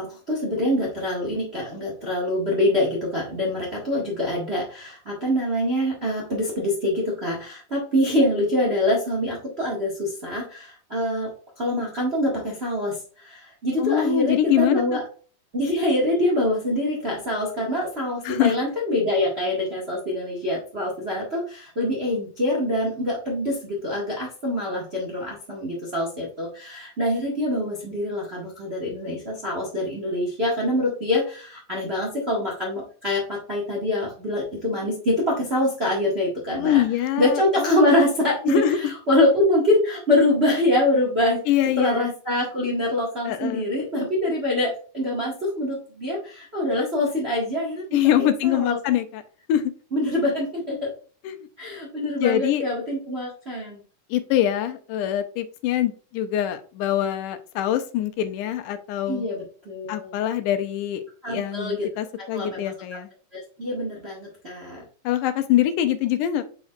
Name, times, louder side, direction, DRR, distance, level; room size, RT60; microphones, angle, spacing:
voice 1, 0.0-11.3 11.6-15.0 15.5-36.8 37.2-38.6 39.1-41.4 41.8-48.8 49.9-50.9 51.6-53.8 59.1-60.1 61.2-61.9 62.2-62.6 63.3-64.8, left 1 dB, 30° right, -3 dB, 1.2 m, -25 dB
voice 2, 13.8-15.0 18.3-18.5 36.5-38.0 38.4-38.9 41.5-42.1 43.2-43.6 47.9-49.2 49.5-49.6 51.2-51.5 52.2-52.6 54.1-59.3 59.9-63.1 65.0-66.4, left 11 dB, 90° left, 8 dB, 2.2 m, -24 dB
7.1 x 5.4 x 2.5 m, 0.41 s
omnidirectional pair, 3.6 m